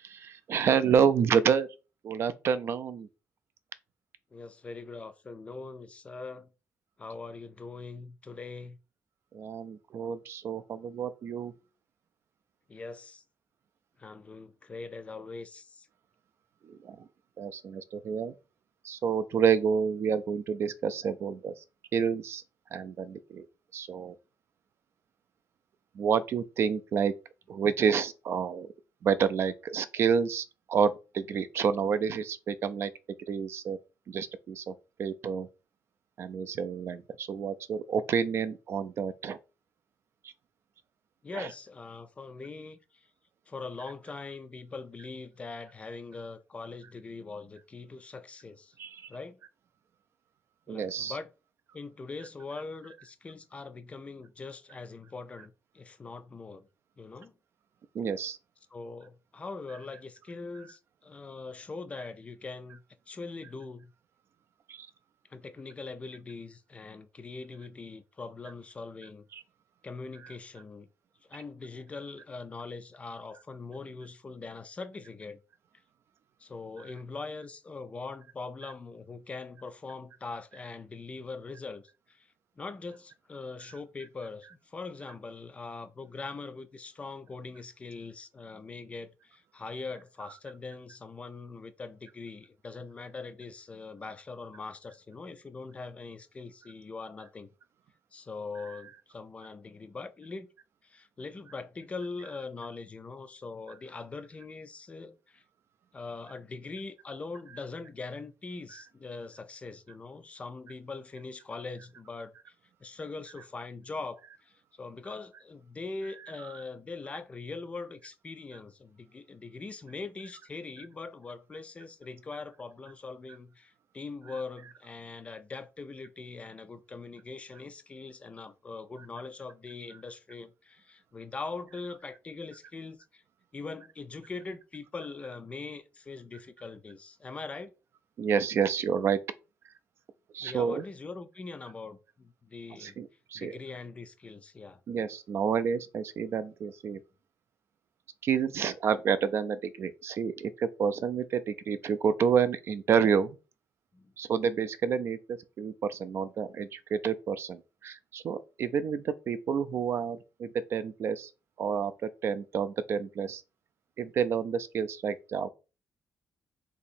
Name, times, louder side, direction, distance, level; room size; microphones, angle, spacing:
voice 1, 0.0-1.7 2.0-3.1 9.3-11.5 16.6-17.1 17.4-18.3 18.8-21.6 21.9-22.4 22.7-23.5 23.7-24.2 26.0-27.1 27.5-28.7 29.0-32.9 33.3-33.8 34.1-35.5 36.2-39.4 41.3-41.5 48.8-49.1 50.7-51.2 57.9-58.4 64.7-64.9 69.3-69.4 108.7-108.8 116.4-116.6 138.2-139.2 140.3-140.8 142.8-143.6 144.9-147.0 148.2-153.4 154.2-161.3 161.6-163.4 164.0-165.5, right 7 dB, 50° right, 0.4 m, -29 dB
voice 2, 4.3-6.5 7.0-8.8 12.7-13.2 14.0-15.9 41.2-43.0 43.5-48.7 49.1-49.4 50.7-51.3 51.7-56.7 57.0-57.3 58.7-63.9 65.3-69.3 69.8-70.9 71.3-75.4 76.4-81.8 82.1-82.3 82.6-97.5 98.1-100.5 100.8-105.4 105.9-112.3 112.8-114.5 114.8-133.2 133.5-137.7 140.4-143.0 143.3-144.8 153.9-154.1, left 3 dB, 25° left, 0.4 m, -42 dB
2.9 x 2.7 x 4.2 m
cardioid pair, 145°, 5 cm